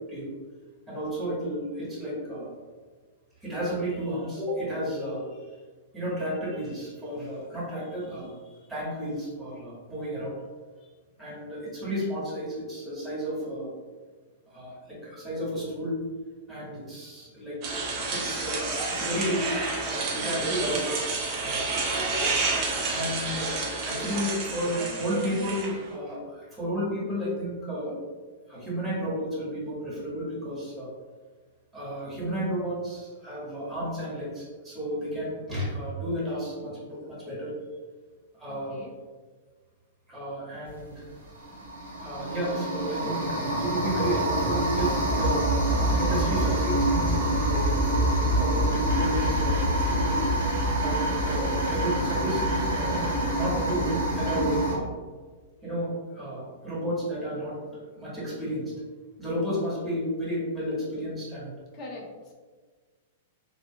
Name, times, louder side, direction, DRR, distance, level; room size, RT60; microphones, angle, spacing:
voice 1, 0.9-2.5 3.4-5.5 5.9-10.4 10.8-10.9 11.2-13.7 14.5-16.0 16.5-17.6 18.1-19.5 19.8-20.9 21.3-21.6 22.1-27.9 28.5-30.9 31.7-37.5 38.3-38.8 40.1-41.1 42.0-45.5 46.0-48.1 48.4-50.2 50.8-51.0 51.3-53.1 53.3-54.9 55.6-57.6 57.9-58.7 59.2-61.5, equal, 10° right, -7 dB, 1.3 m, -32 dB
sound 1, 17.6-25.9, right 3 dB, 40° right, 0.7 m, -30 dB
voice 2, 38.5-38.9 61.7-62.3, left 2 dB, 35° left, -1 dB, 0.7 m, -42 dB
sound 2, 40.7-40.8 41.3-54.7, right 1 dB, 80° right, 0.9 m, -26 dB
3.3 x 2.4 x 2.2 m, 1.4 s
figure-of-eight pair, 105°, 0 cm